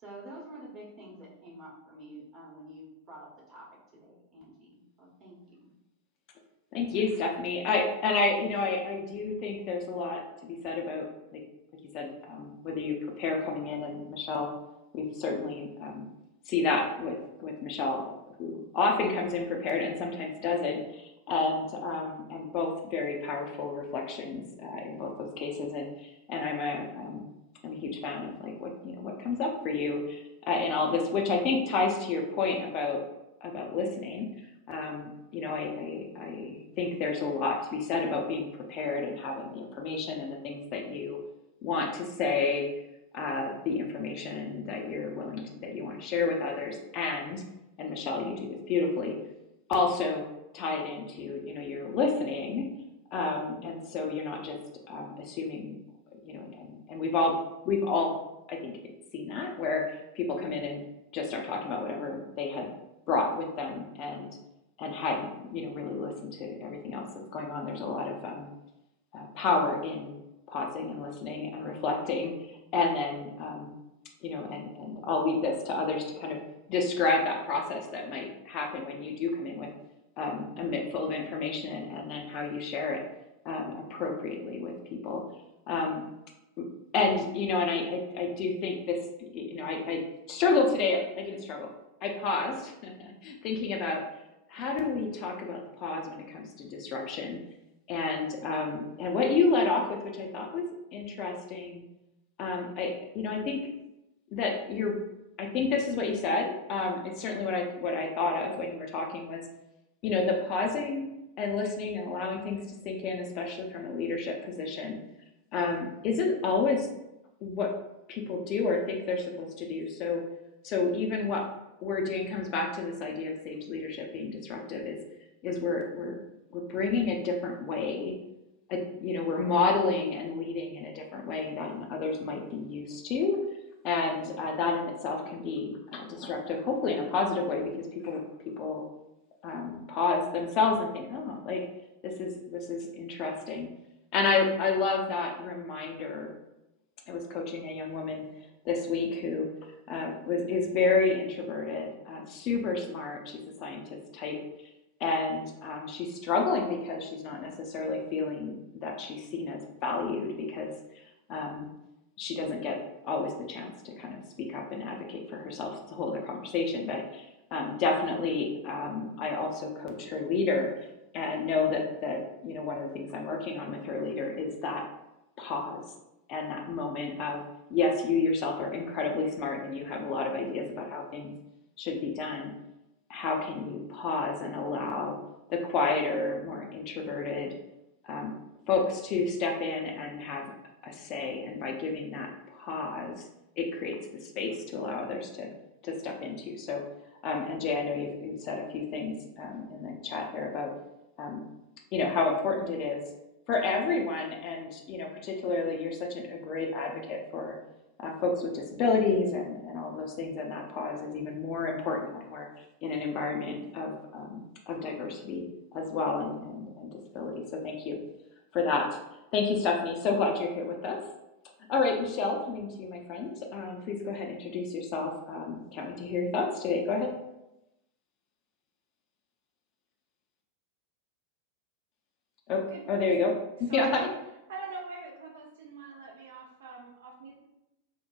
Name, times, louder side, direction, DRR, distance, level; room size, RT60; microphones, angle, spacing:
voice 1, 0.0-3.7 4.0-5.7, right 1 dB, 30° right, -4 dB, 0.9 m, -48 dB
voice 2, 6.7-11.1 11.3-11.4 11.9-14.5 14.9-16.1 16.5-27.3 27.6-33.0 33.4-34.3 34.7-41.2 41.6-42.7 43.1-47.4 47.8-49.2 49.7-50.2 50.5-52.7 53.1-54.6 54.9-55.8 56.2-57.3 57.7-58.2 58.5-58.8 59.1-59.8 60.1-60.8 61.1-62.7 63.1-64.3 64.8-68.5 69.1-70.2 70.5-73.7 74.2-76.4 76.7-79.7 80.2-83.0 83.4-85.2 85.7-86.0 86.6-86.7 86.9-90.0 90.3-91.7 92.0-94.0 94.5-97.4 97.9-100.6 100.9-101.8 102.4-103.6 104.3-105.0 105.4-109.4 110.0-111.1 111.4-115.0 115.5-116.9 117.4-117.7 118.1-120.2 120.6-121.4 121.8-125.0 125.4-126.2 126.5-128.1 128.7-133.4 133.8-138.9 139.4-141.6 142.0-143.7 144.1-146.3 147.1-148.2 148.6-149.5 149.9-153.8 154.1-154.4 155.0-160.7 161.3-161.7 162.2-162.8 163.0-167.3 167.5-170.7 171.1-174.8 175.4-175.8 176.3-177.4 177.7-181.3 181.8-182.5 183.1-185.2 185.5-187.5 188.0-188.3 188.7-190.5 190.8-193.2 193.6-195.5 195.8-196.8 197.2-200.7 201.2-201.4 201.9-203.0 203.5-207.6 208.0-212.5 212.8-215.4 215.7-218.0 218.5-219.0 219.3-221.0 221.7-227.1 232.5-233.3 233.6-234.1, left 4 dB, 40° left, 2 dB, 0.4 m, -31 dB
voice 3, 233.7-234.0 234.5-237.5, right 4 dB, 60° right, 1 dB, 0.3 m, -42 dB
2.9 x 2.1 x 2.3 m, 0.90 s
figure-of-eight pair, 90°, 0 cm